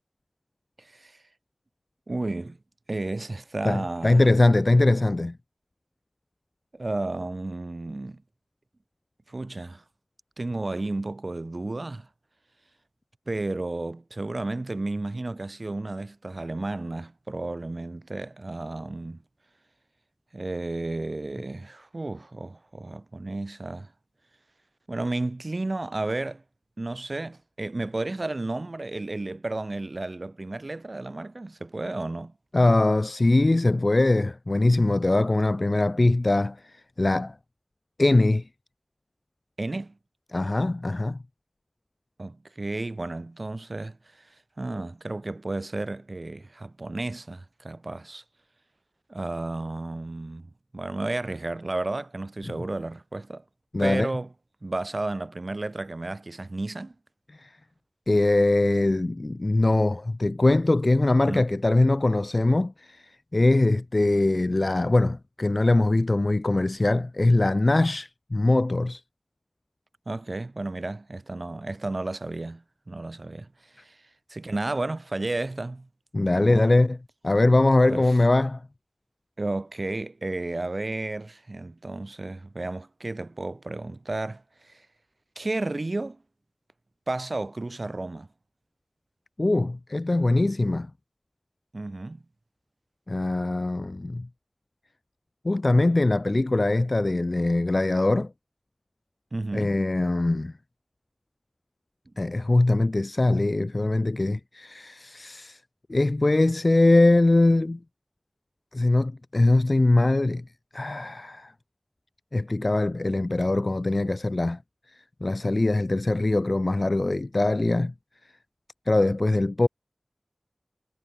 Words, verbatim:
Uy, ese Está, está está. interesante, está interesante. um, Pucha, tengo ahí un poco de duda, pero seguramente me imagino que ha sido una de estas alemanas, probablemente. am, eh, uf, o, o japonesa. Bueno, me inclino a ver, no sé, eh, ¿me podrías dar el nombre, el, el- perdón, el- la, la primera letra de la marca? ¿Se puede o no? Ah, sí, se puede. Buenísimo. Te va con una primera pista. La N. ¿N? Ajá, ajá. Ok, bueno, entonces ah, creo que puede ser eh, japonesa, capaz. Am, bueno, me voy a arriesgar. La verdad que no estoy seguro de la respuesta, Dale. pero basado en la primera letra que me das, quizás Nissan. Eh, no, te cuento que es una marca que Mm, tal vez no conocemos. Es este, la, bueno, que no la hemos visto muy comercial. Es la Nash Motors. ok, bueno, mira, esta no, esta no la sabía, no la sabía. Así que nada, bueno, fallé esta. Ni Dale, modo. dale. A ver, vamos a ver cómo me Perf- va. Ok, eh, a ver, entonces veamos qué te puedo preguntar. ¿Qué río pasa o cruza Roma? Uh, esta es buenísima. Ujú. Ah, justamente en la película esta del de Gladiador, Ujú. eh, eh, justamente sale, probablemente que es, puede ser, si no, eh, no estoy mal, eh, ah, explicaba el, el emperador cuando tenía que hacer la, las salidas, el tercer río creo más largo de Italia, claro, después del Po.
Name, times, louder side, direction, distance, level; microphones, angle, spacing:
voice 1, 0.8-1.2 2.1-2.6 2.9-4.3 6.7-8.2 9.3-9.8 10.4-12.1 13.3-19.2 20.3-23.9 24.9-26.4 26.8-32.3 39.6-39.9 42.2-44.3 44.6-48.2 49.1-53.4 53.8-54.3 54.6-56.9 61.3-61.5 70.1-73.5 73.8-74.0 74.3-75.9 76.3-76.8 77.9-78.1 79.4-84.8 85.4-86.2 87.1-88.3 91.7-92.2 99.3-99.8, right 2 dB, 65° right, 1.9 m, -32 dB
voice 2, 3.6-5.4 32.5-37.3 38.0-38.5 40.3-41.2 52.5-52.6 53.7-54.1 57.3-57.5 58.1-69.0 76.1-77.0 77.2-78.6 89.4-90.9 93.1-94.3 95.4-98.3 99.5-100.5 102.2-105.6 105.9-107.8 108.7-110.4 110.7-111.5 112.3-114.6 115.2-117.9 118.9-119.7, left 2 dB, 60° left, 0.7 m, -22 dB
wide cardioid pair, 45°, 0 cm